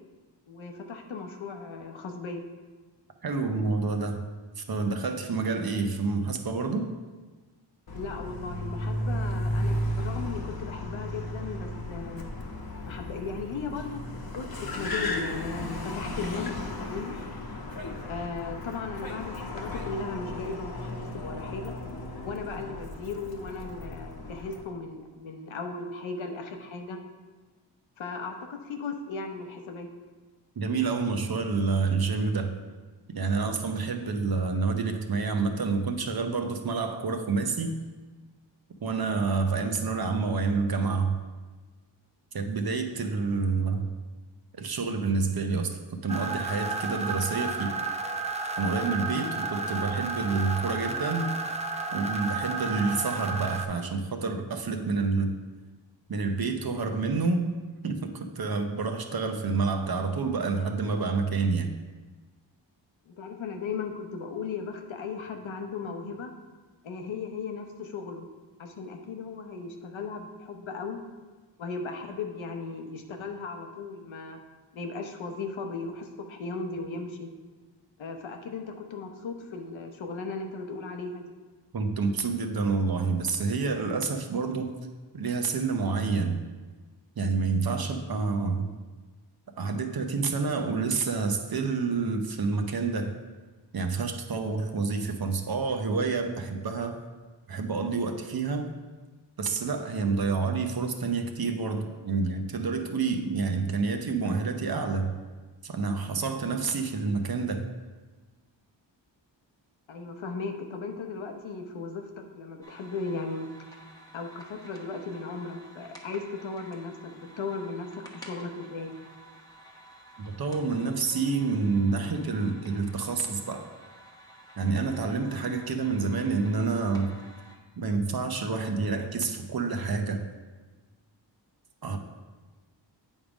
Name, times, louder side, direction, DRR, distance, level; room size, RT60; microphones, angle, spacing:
voice 1, 0.5-2.4 7.9-12.3 12.8-17.2 18.1-21.7 22.2-27.0 28.0-29.9 49.7-49.9 63.1-66.3 66.8-68.2 68.6-71.0 71.6-74.4 74.7-77.3 78.0-81.3 109.9-113.7 114.1-118.9, left 4 dB, 85° left, 4 dB, 0.9 m, -37 dB
voice 2, 3.2-4.2 4.6-6.9 30.6-32.6 33.1-37.7 38.8-41.2 42.3-43.9 44.6-45.8 46.0-47.7 48.6-51.3 51.9-55.3 56.1-57.6 57.8-61.7 81.7-84.8 85.1-86.4 87.2-88.7 89.6-93.1 93.7-97.0 97.5-98.7 99.4-105.1 105.6-107.7 120.4-123.7 124.6-127.2 127.8-130.3 131.8-132.0, right 4 dB, 50° right, 5 dB, 0.8 m, -28 dB
Car, 7.9-24.6, left 1 dB, 50° left, 1.0 m, -34 dB
sound 1, 46.1-53.6, right 3 dB, 15° right, 0.6 m, -32 dB
sound 2, 112.6-127.6, right 1 dB, 10° left, 1.0 m, -51 dB
8.5 x 3.6 x 5.0 m, 1.3 s
cardioid pair, 65°, 45 cm